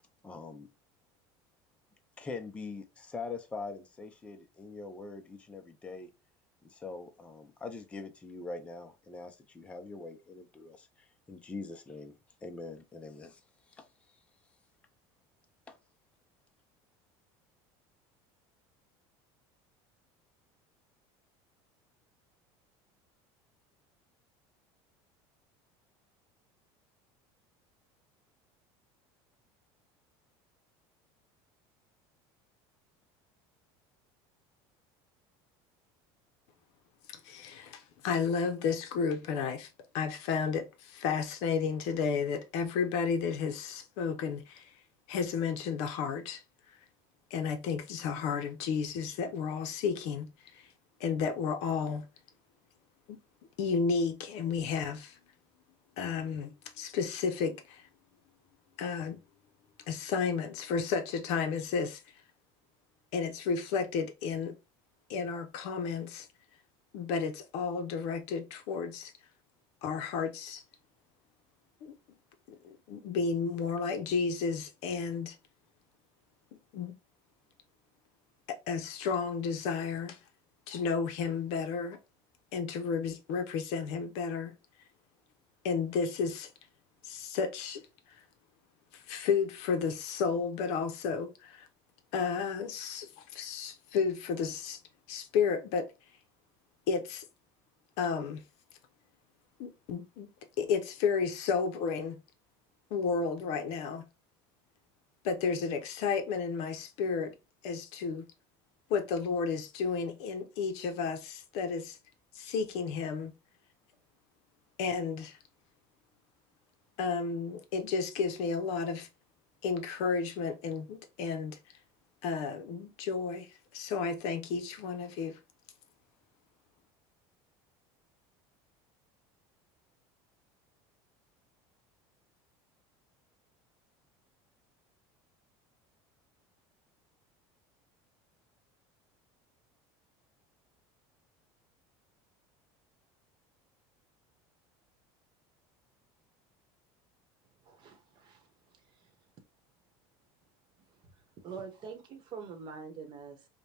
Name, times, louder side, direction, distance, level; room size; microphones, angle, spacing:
voice 1, 0.2-0.7 2.2-6.1 6.6-13.4 13.7-14.2 15.7-15.8, left 3 dB, 10° left, 0.4 m, -43 dB
voice 2, 37.1-39.7 39.9-44.7 45.1-46.4 47.3-50.7 51.0-52.1 53.1-53.2 53.6-55.2 56.0-57.9 58.8-59.2 59.9-62.0 63.1-64.5 65.1-66.3 66.9-69.1 69.8-70.6 71.8-71.9 72.5-75.4 76.7-76.9 78.7-80.2 80.7-82.0 82.5-84.5 85.6-86.5 87.0-87.8 88.1-88.2 88.9-91.7 92.1-94.8 95.1-95.9 96.9-97.2 98.0-98.4 99.6-100.3 100.6-102.2 102.9-104.0 105.2-107.3 107.6-108.2 108.9-112.0 112.3-113.3 114.8-115.4 117.0-119.1 119.6-121.6 122.2-125.4, left 5 dB, 60° left, 0.6 m, -32 dB
voice 3, 147.6-148.5 149.0-149.1 151.4-153.5, right 5 dB, 40° right, 0.9 m, -45 dB
5.0 x 2.1 x 2.8 m
cardioid pair, 150°, 12 cm